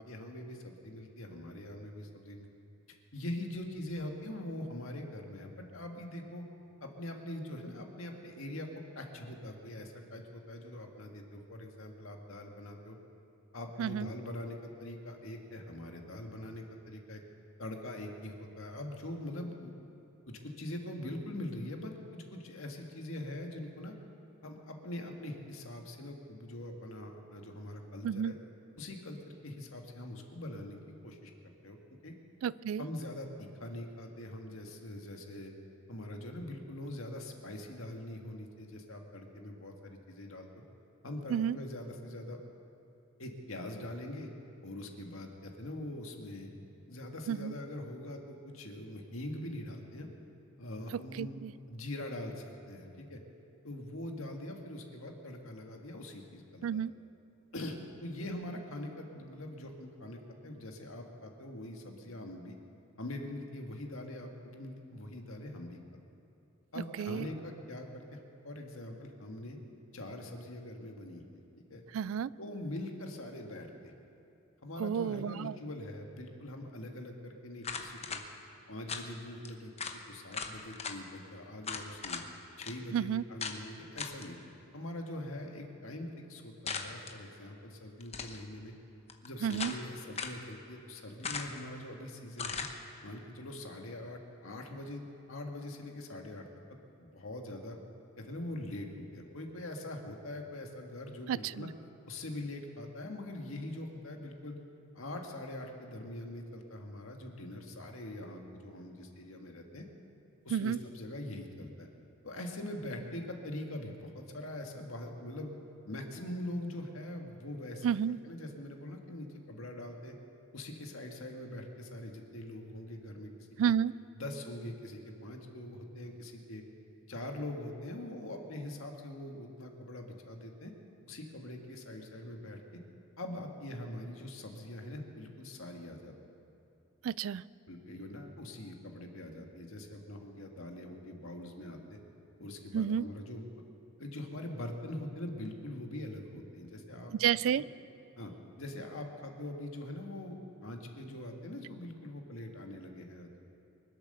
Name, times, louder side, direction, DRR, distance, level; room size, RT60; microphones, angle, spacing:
voice 1, 0.0-2.5 3.1-6.4 6.8-8.7 9.0-13.0 13.5-17.2 17.6-19.7 20.3-23.9 24.4-28.3 28.8-31.3 31.6-31.8 32.0-32.1 32.8-35.5 35.9-40.6 41.0-42.4 43.2-44.3 44.6-46.5 46.9-50.1 50.6-51.4 51.7-53.2 53.6-56.8 57.5-62.5 63.0-65.8 66.7-69.6 69.9-71.4 71.7-71.8 72.4-73.9 74.6-78.2 78.7-82.2 82.6-84.4 84.7-88.7 89.2-92.6 93.0-96.4 97.0-97.8 98.2-101.7 102.1-104.6 104.9-109.8 110.4-111.9 112.2-115.5 115.9-117.9 118.2-120.2 120.5-123.3 124.2-126.6 127.1-130.7 131.1-132.8 133.2-136.1 137.7-142.0 142.4-143.4 144.0-147.1 147.5-147.6 148.2-148.3 148.6-153.3, left 1 dB, 80° left, 2 dB, 1.8 m, -43 dB
voice 2, 13.8-14.1 28.0-28.3 32.4-32.9 41.3-41.6 47.3-47.5 51.1-51.5 56.6-56.9 67.0-67.3 71.9-72.3 74.8-75.6 82.9-83.2 89.4-89.7 101.3-101.7 110.5-110.8 117.8-118.2 123.6-124.0 137.0-137.4 142.7-143.0 147.1-147.6, right 8 dB, 75° right, 19 dB, 0.3 m, -31 dB
sound 1, 77.6-78.2 78.9-79.1 79.5-79.6 79.8-80.0 80.3-81.0 81.6-82.3 82.6-82.7 83.4-83.6 84.0-84.3 86.7-87.1 88.0-88.4 89.1-89.8 90.2-90.4 91.2-91.7 92.4-92.7, left 5 dB, 30° left, 1.0 m, -38 dB
24.0 x 8.3 x 6.7 m, 2.8 s
head